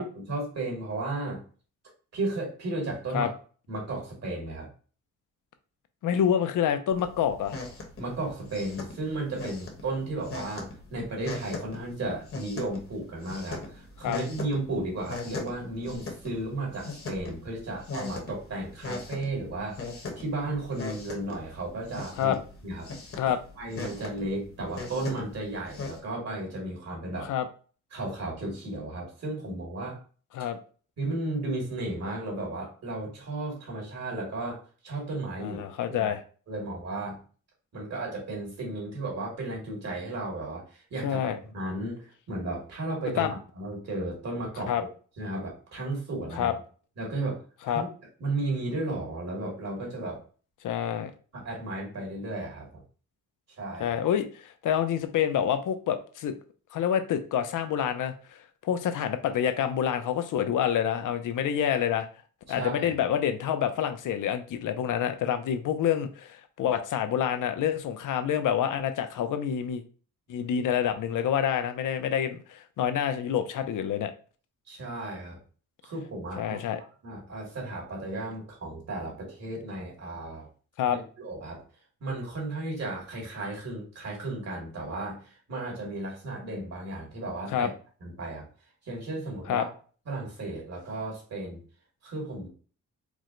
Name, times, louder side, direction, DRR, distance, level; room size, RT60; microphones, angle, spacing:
voice 1, 0.0-1.4 2.1-3.3 3.7-4.7 8.0-22.4 22.6-22.9 23.6-27.3 27.9-30.0 31.0-35.6 35.9-36.1 36.5-37.2 37.7-43.3 43.6-44.7 45.2-46.5 47.0-47.4 47.7-47.9 48.2-50.2 51.3-52.8 53.6-53.9 62.5-62.9 74.7-75.4 75.8-76.6 77.0-80.5 80.9-81.6 82.0-87.7 88.0-88.5 88.8-89.7 90.1-91.6 92.0-92.5, right 2 dB, 60° right, -2 dB, 2.1 m, -34 dB
voice 2, 6.0-7.5 14.0-14.2 22.2-22.4 23.1-23.4 27.2-27.5 30.3-30.6 35.4-36.2 41.0-41.4 43.2-43.3 44.7-44.8 46.3-46.5 47.7-47.9 50.6-51.1 53.8-56.3 56.7-58.1 58.6-62.1 62.5-69.8 70.3-74.1 76.4-76.8 80.8-81.0 87.5-87.7 89.5-89.7, left 9 dB, 80° left, 9 dB, 0.6 m, -27 dB
sound 1, 6.9-26.0, left 3 dB, 45° left, 1.2 m, -40 dB
4.7 x 2.1 x 3.8 m, 0.39 s
cardioid pair, 125°, 31 cm